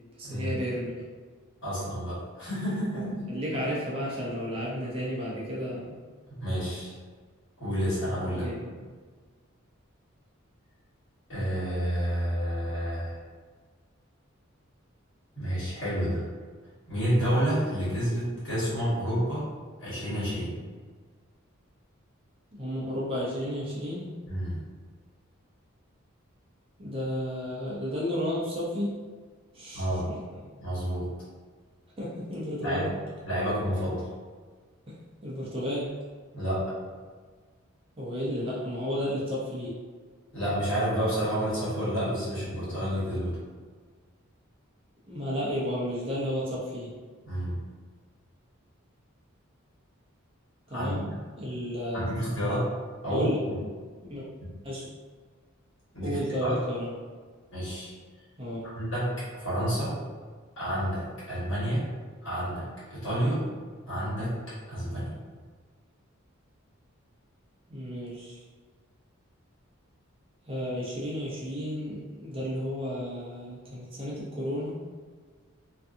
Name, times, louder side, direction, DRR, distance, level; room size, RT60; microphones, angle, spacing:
voice 1, 0.2-0.9 2.9-6.0 8.3-8.9 22.5-24.1 26.8-28.9 29.5-30.2 32.0-32.9 34.9-35.0 35.2-36.0 38.0-39.8 45.1-46.9 50.7-51.1 51.3-52.3 53.1-53.4 54.1-54.2 54.6-54.9 56.0-56.9 58.4-58.7 67.7-68.4 70.5-74.8, equal, 25° right, -6 dB, 0.6 m, -32 dB
voice 2, 1.6-3.2 6.3-6.9 7.6-8.5 11.3-13.2 15.3-16.2 16.9-19.5 19.8-20.6 24.3-24.6 29.7-30.1 30.6-31.1 32.6-32.9 33.2-34.1 36.3-36.6 40.3-43.4 47.2-47.6 50.7-51.0 51.9-52.7 53.0-53.6 55.9-56.6 57.5-57.9 58.7-60.0 60.6-61.9 62.2-63.4 63.9-64.3 64.7-65.1, equal, 60° left, -9 dB, 1.3 m, -29 dB
2.5 x 2.4 x 2.5 m, 1.5 s
head